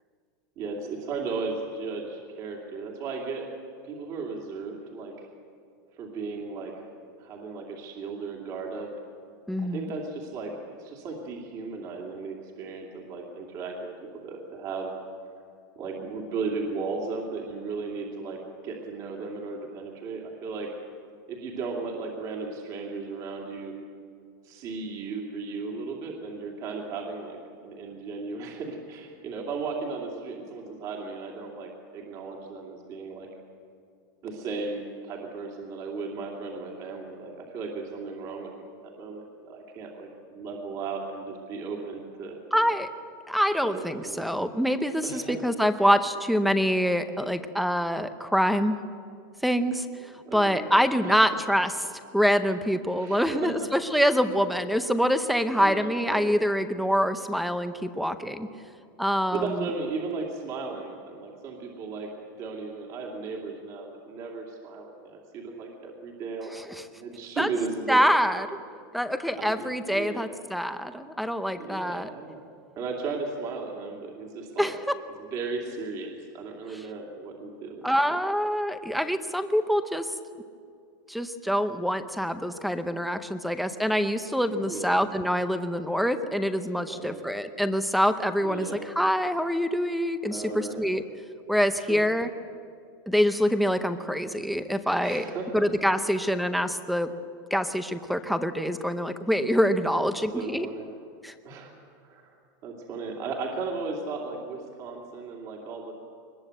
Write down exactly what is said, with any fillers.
Yeah, it's it's hard to always judge character. That's why I get people who are reserved, like, for being, like having, like, a shield or a guard up. I think Mhm. that's just, like it's just, like, dehumanizing the experience of, like, interacting with people to to have, like, r really big walls up that you really need to, like, get to know them in order to penetrate. I feel like if you don't let, like, random strangers around you see you for you a little bit, then you're kind of having, like, an ingenuine you know, if I'm walking down the street and someone says hi to me and I don't, like, acknowledge them as being, like, the same type of person that I would my friend or my family, like, I feel like there's something wrong with me in that moment that I can't, like, level out and just be open to I I don't think so. Maybe this is because I've watched too many, like, uh, crime things, but I do not trust random people, especially as a woman. If someone is saying hi to me, I either ignore or smile and keep walking. But that's what I Um mean, even, like, smiling at them, like, some people, like, don't even I have neighbors now that never smile at me, and I see them, like, every day almost, and they shoot me That's this look. sad. That okay, I every day, yeah. that's sad. I don't like Yeah, that. yeah. And I tried to smile at him, but he's just, like he's very serious. I don't really know what he's doing. Uh, I mean, some people just just don't want to have those kind of interactions, I guess, and I used to live in the Yeah. South, and now I live in the North, and it is much Uh-huh. different. In the South, everyone is like, Yeah. "Hi, how are you doing?" and super sweet, Uh, whereas yeah. here, they just look at me like I'm crazy. If I go to the gas station and ask the gas station clerk how their day is going, they're like, "Wait, you're That's acknowledging so me?" funny. That's funny. I I kind of always thought, like, Wisconsin and, like, all the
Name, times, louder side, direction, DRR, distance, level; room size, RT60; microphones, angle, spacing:
voice 1, 0.6-3.4 3.8-5.3 6.0-6.9 7.2-8.9 9.6-14.9 15.8-20.7 21.3-23.7 24.4-33.3 34.2-42.7 43.6-44.3 45.0-45.4 50.2-50.7 51.0-51.3 52.9-53.5 55.6-56.4 58.5-58.8 59.3-62.1 62.4-68.0 69.4-70.3 71.5-72.4 72.8-74.7 75.2-77.9 84.6-85.0 86.9-87.2 88.5-88.8 90.3-90.8 91.7-92.0 95.0-95.5 99.9-100.0 100.3-100.9 101.4-102.4 102.6-105.9, right 4 dB, 30° right, 0 dB, 2.7 m, -36 dB
voice 2, 9.5-9.9 42.5-42.9 43.3-48.8 49.4-51.7 52.1-58.5 59.0-59.7 67.4-67.5 67.9-68.5 68.9-72.1 74.6-74.8 77.8-80.1 81.1-88.7 89.0-91.0 91.5-92.3 93.1-95.3 95.5-97.1 97.5-100.7 101.2-101.3, equal, ahead, 10 dB, 0.7 m, -25 dB
24.0 x 21.0 x 8.0 m, 2.3 s
supercardioid pair, 180°, 12 cm